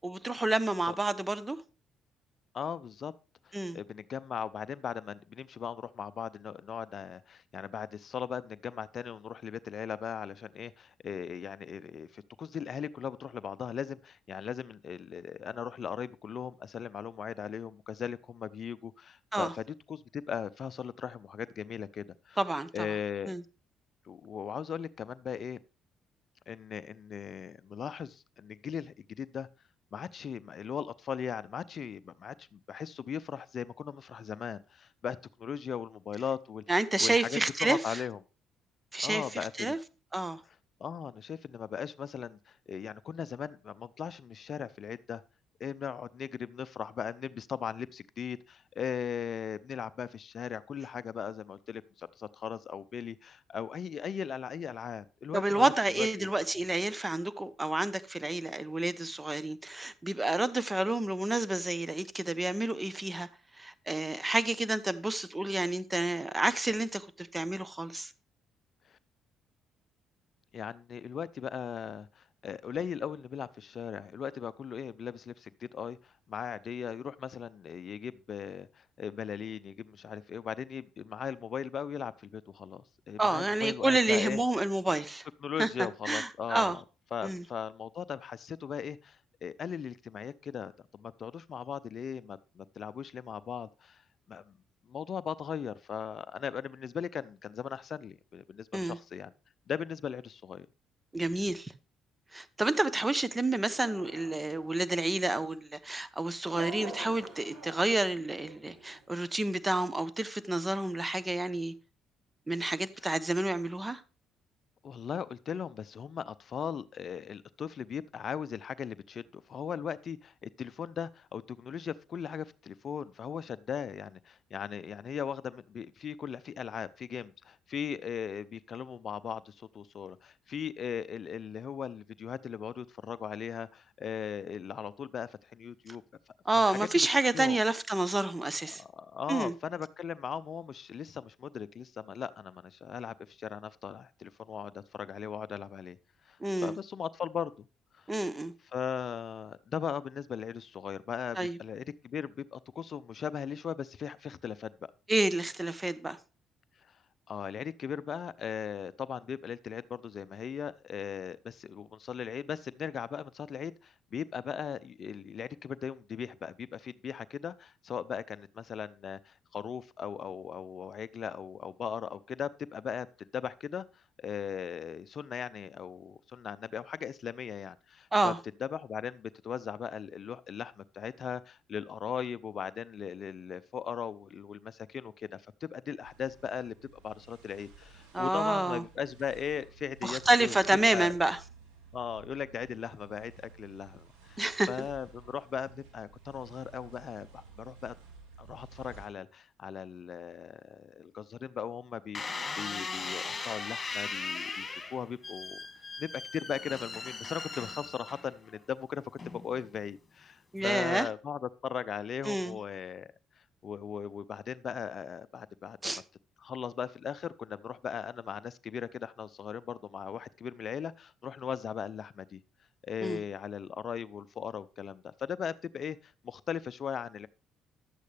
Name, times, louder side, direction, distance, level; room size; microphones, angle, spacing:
voice 1, 0.0-1.6 3.5-3.8 19.3-19.5 22.4-22.9 23.3-23.4 36.7-38.0 38.9-39.2 39.6-39.8 40.1-40.4 55.3-63.3 63.6-68.1 83.2-85.3 85.6-86.8 87.2-87.4 98.7-99.0 101.1-101.7 102.3-111.7 112.5-114.0 136.5-138.8 139.3-139.5 146.4-146.8 148.1-148.5 151.4-151.6 155.1-156.2 178.1-178.4 188.1-188.8 190.0-191.4 194.4-194.7 210.5-211.1 212.2-212.6 215.8-216.0 223.0-223.2, right 2 dB, 20° right, 0.9 m, -29 dB
voice 2, 2.5-3.1 3.4-22.4 22.7-23.3 24.1-25.6 26.5-29.5 29.9-36.6 37.0-38.2 39.0-39.8 40.8-45.2 45.6-56.3 68.9-69.0 70.5-84.4 85.4-86.8 87.1-89.2 89.4-94.0 94.3-94.5 94.9-99.3 99.7-100.7 113.0-113.2 114.8-136.0 136.6-136.8 137.3-137.6 138.7-146.0 146.3-146.4 146.6-147.7 147.9-148.0 148.7-154.7 157.3-178.3 178.6-186.7 187.0-190.5 190.9-191.1 191.9-197.9 198.4-205.6 206.0-209.0 209.4-213.1 213.6-215.8 216.4-222.4 222.8-227.3, left 7 dB, 55° left, 0.5 m, -38 dB
sound 1, 103.7-104.9 106.5-109.1, right 3 dB, 55° right, 5.5 m, -46 dB
sound 2, 186.0-199.1, right 5 dB, 80° right, 3.6 m, -54 dB
sound 3, 202.1-208.5 209.2-209.7, left 4 dB, 35° left, 2.1 m, -38 dB
11.5 x 8.3 x 3.4 m
supercardioid pair, 60°, 0 cm